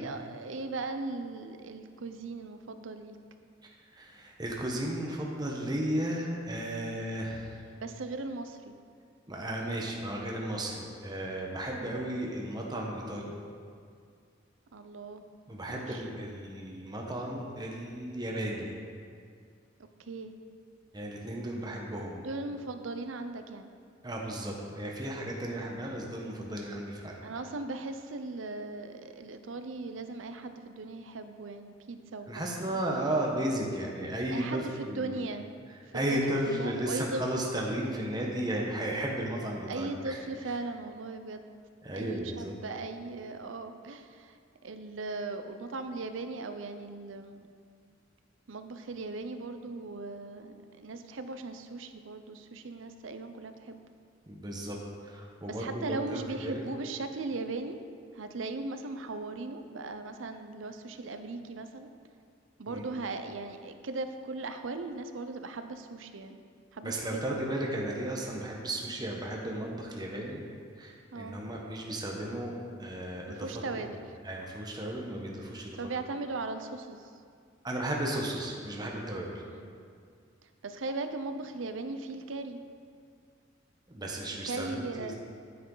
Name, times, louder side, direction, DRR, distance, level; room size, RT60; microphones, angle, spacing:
voice 1, 0.0-3.2 7.8-8.7 11.8-12.0 14.7-15.2 15.7-16.0 20.0-20.3 22.2-23.7 27.2-32.9 34.3-35.5 35.9-37.5 39.7-41.5 41.9-44.4 44.6-47.5 48.5-53.8 55.5-57.8 58.1-61.9 62.6-66.4 66.7-67.5 71.1-71.4 73.3-74.0 75.8-77.1 79.5-79.7 80.6-82.6 84.5-85.1, right 3 dB, 90° right, 8 dB, 0.6 m, -38 dB
voice 2, 3.6-7.6 9.3-13.3 15.5-18.7 20.9-22.2 24.0-27.2 32.3-35.1 35.9-40.2 41.8-42.5 54.3-56.6 62.7-62.8 66.8-70.4 70.8-72.5 72.8-73.6 74.2-75.8 77.6-79.4 83.9-85.1, right 1 dB, 20° right, -1 dB, 1.1 m, -34 dB
9.3 x 8.7 x 3.9 m, 2.2 s
head